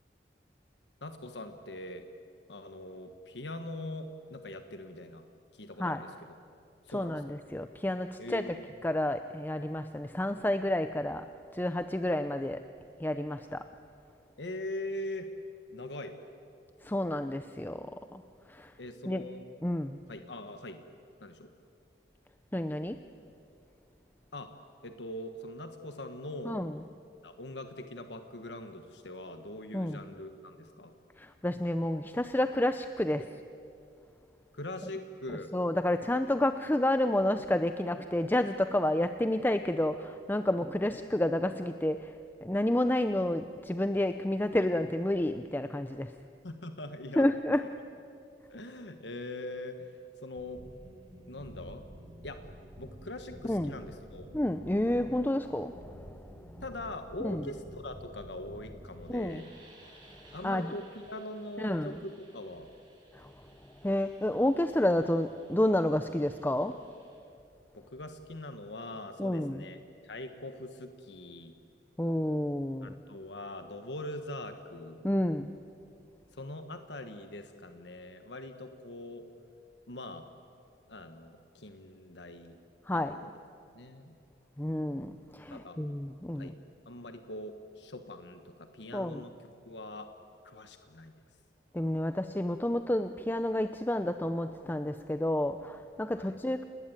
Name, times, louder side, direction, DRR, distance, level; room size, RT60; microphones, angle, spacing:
voice 1, 1.0-2.1 2.5-5.3 5.5-6.4 6.8-7.4 8.2-8.7 14.4-15.3 15.7-16.1 18.8-19.4 20.1-20.8 21.2-21.5 24.3-24.5 24.8-26.6 27.2-30.9 34.5-35.5 46.4-47.3 47.6-47.7 48.5-50.6 51.3-51.8 52.2-52.4 52.8-54.3 56.6-59.5 60.3-62.7 67.7-71.6 72.8-75.0 76.3-79.3 79.9-80.3 80.9-82.6 83.1-83.3 83.7-84.1 85.5-85.8 86.4-86.5 86.9-89.3 89.6-90.1 90.4-91.1 96.2-96.4, left 1 dB, 75° left, 7 dB, 1.4 m, -42 dB
voice 2, 6.9-8.5 8.8-11.3 11.5-12.6 13.0-13.6 16.8-17.9 18.1-18.2 18.5-18.7 19.1-19.2 19.6-20.0 22.5-23.0 26.5-26.7 29.7-30.0 31.2-33.3 35.5-42.1 42.4-46.1 47.2-47.7 53.5-53.7 54.3-55.8 56.0-56.1 57.2-57.4 59.1-59.4 60.4-60.7 61.6-61.9 63.1-63.3 63.8-66.8 69.2-69.6 72.0-72.9 75.0-75.5 82.9-83.1 84.6-86.5 88.9-89.2 91.7-96.6, left 1 dB, 10° left, 9 dB, 0.5 m, -30 dB
mexican shoes at the doors of sky, 50.4-67.2, equal, 25° right, 7.1 m, -52 dB
29.0 x 19.5 x 9.1 m, 2.5 s
head